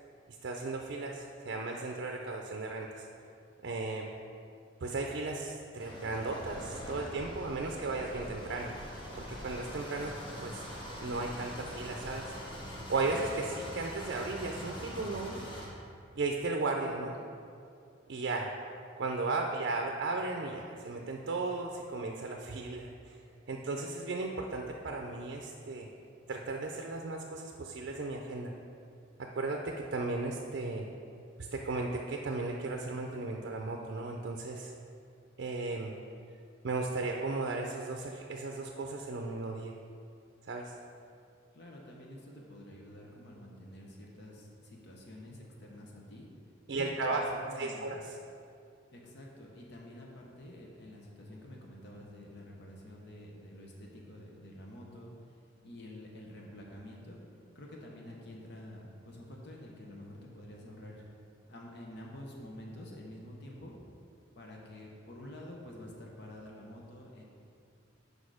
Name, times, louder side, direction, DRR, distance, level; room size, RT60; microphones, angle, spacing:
voice 1, 0.4-3.0 3.6-4.1 4.8-8.7 9.2-10.1 10.4-10.6 11.0-12.3 12.9-15.4 16.2-17.2 18.1-18.5 19.0-22.9 23.5-25.9 26.3-28.5 29.3-30.9 31.5-34.7 35.4-35.9 36.6-39.7 40.5-40.7 46.7-48.2, right 3 dB, 60° right, 1 dB, 0.5 m, -35 dB
sound 1, 5.8-15.7, equal, 25° left, 1.1 m, -43 dB
voice 2, 41.5-46.3 46.7-48.0 48.9-55.3 55.6-57.2 57.5-61.0 61.5-63.7 64.3-67.2, left 1 dB, 65° left, -1 dB, 1.0 m, -48 dB
6.2 x 5.1 x 4.9 m, 2.4 s
head